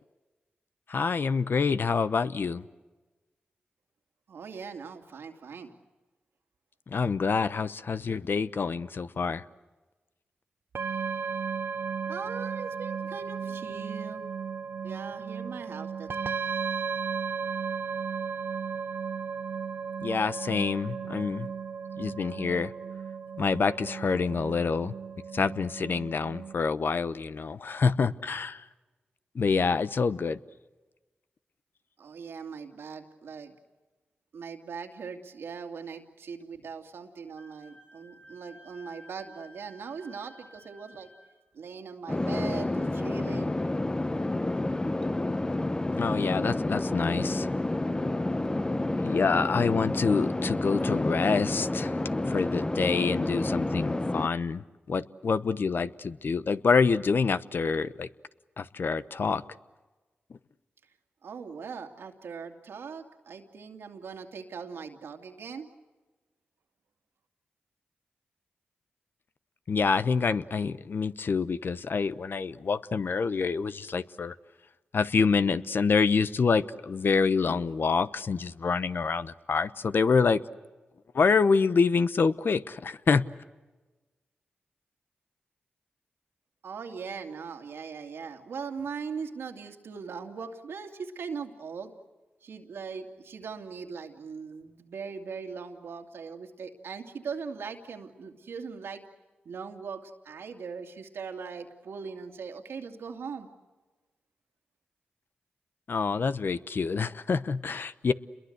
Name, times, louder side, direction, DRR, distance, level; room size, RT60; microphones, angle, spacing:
voice 1, 0.9-2.6 6.9-9.4 20.0-21.5 22.0-22.7 23.4-24.9 25.3-28.6 29.3-30.4 46.0-47.5 49.0-52.0 52.3-58.1 58.6-59.4 69.7-74.3 74.9-80.4 81.1-83.2 105.9-108.1, left 5 dB, 65° left, 14 dB, 1.0 m, -27 dB
voice 2, 4.3-5.7 12.1-14.3 14.8-16.1 32.0-33.5 34.3-41.1 41.5-43.5 61.2-65.7 86.6-91.9 92.4-99.0 99.4-103.5, right 5 dB, 85° right, 5 dB, 2.5 m, -40 dB
sound 1, 10.7-26.5, right 6 dB, 70° right, 1.2 m, -35 dB
Wind instrument woodwind instrument, 37.4-41.3, equal, 80° left, 7.3 m, -54 dB
sound 2, 42.1-54.3, left 2 dB, 20° left, 1.0 m, -29 dB
29.0 x 22.0 x 8.1 m, 1.2 s
cardioid pair, 50°, 4 cm